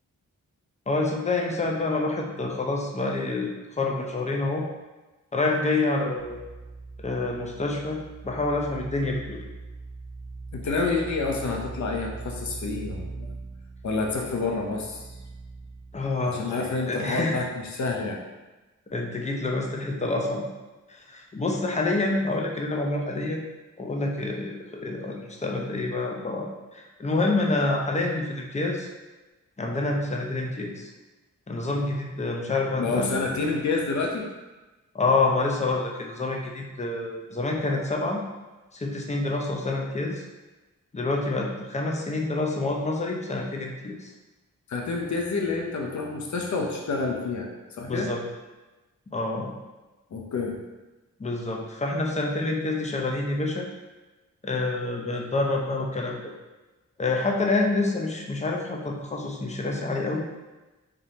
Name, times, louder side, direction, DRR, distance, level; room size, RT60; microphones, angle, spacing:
voice 1, 0.9-3.5 3.8-4.7 5.3-6.4 7.0-9.5 15.9-17.4 18.9-20.4 20.9-23.4 23.8-28.9 29.6-30.9 31.5-33.1 34.9-38.2 38.7-40.2 40.9-44.1 47.9-48.2 49.1-49.5 51.2-53.7 54.4-56.3 57.0-60.2, left 2 dB, 20° left, 0 dB, 0.6 m, -27 dB
sound 1, 6.2-16.1, right 3 dB, 15° right, 1.1 m, -41 dB
voice 2, 10.5-13.3 13.8-15.1 16.2-18.2 32.8-34.3 44.7-48.1 50.1-50.5, left 3 dB, 60° left, 1 dB, 0.7 m, -28 dB
3.6 x 3.6 x 2.8 m, 1.1 s
cardioid pair, 70°, 32 cm